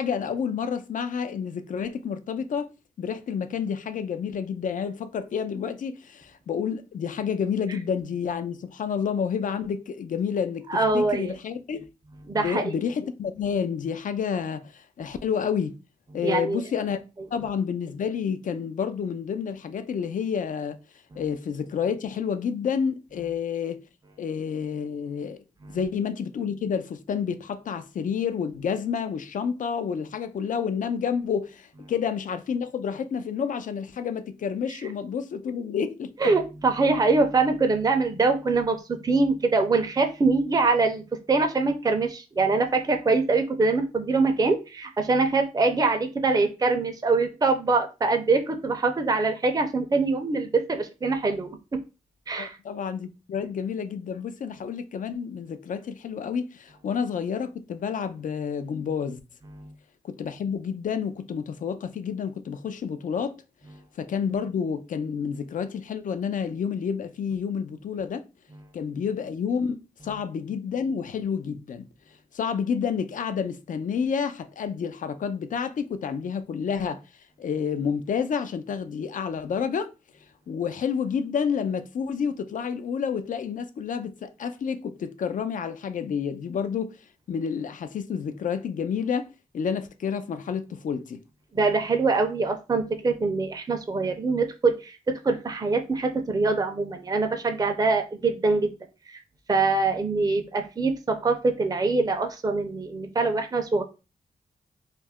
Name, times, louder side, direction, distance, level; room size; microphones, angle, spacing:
voice 1, 0.0-2.7 3.0-11.9 12.4-15.8 16.1-17.0 17.3-20.8 21.2-23.8 24.2-25.4 25.7-36.3 52.4-59.2 60.0-63.4 64.0-68.3 68.7-71.9 72.3-77.0 77.4-79.9 80.5-87.0 87.3-91.2, left 7 dB, 60° left, 0.4 m, -29 dB
voice 2, 10.7-11.4 12.3-12.6 16.2-16.6 25.6-25.8 36.2-41.0 41.3-51.6 52.3-52.6 59.6-59.7 91.5-95.0 95.2-98.7 99.1-99.2 99.5-103.8, right 3 dB, 25° right, 0.5 m, -24 dB
2.4 x 2.1 x 3.4 m
cardioid pair, 55°, 15 cm